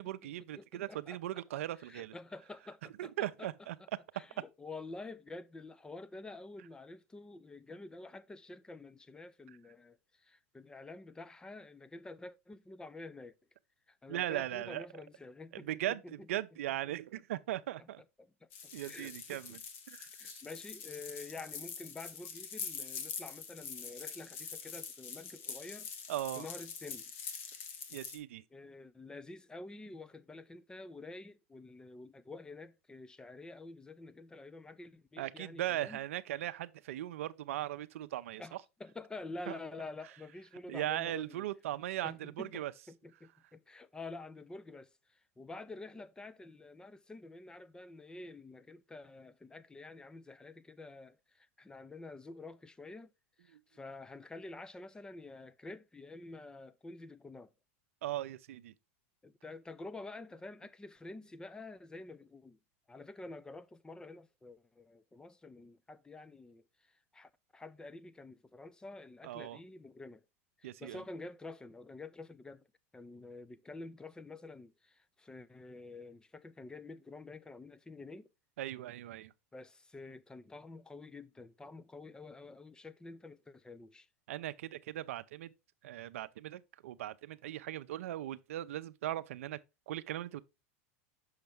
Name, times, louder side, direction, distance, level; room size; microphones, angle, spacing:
voice 1, 0.0-2.1 3.0-3.8 14.1-14.9 15.5-18.0 18.7-19.6 19.9-20.4 26.1-26.5 27.9-28.4 35.2-38.4 39.5-39.6 40.7-42.7 53.5-53.6 58.0-58.7 69.2-69.6 70.6-71.0 78.6-79.3 84.3-85.5 85.8-89.6 89.9-90.4, right 13 dB, 80° right, 0.5 m, -39 dB
voice 2, 0.6-1.2 1.8-3.5 3.8-3.9 4.1-13.3 13.9-16.3 16.8-16.9 17.8-17.9 18.2-19.6 20.2-27.1 28.5-36.0 38.4-41.4 42.0-53.1 53.4-57.5 59.2-62.6 62.9-70.2 70.6-72.6 72.9-78.3 79.5-84.1, left 3 dB, 10° left, 0.5 m, -49 dB
sound 1, 18.5-28.2, left 6 dB, 75° left, 1.4 m, -45 dB
6.4 x 5.7 x 3.4 m
hypercardioid pair, 105°, 7 cm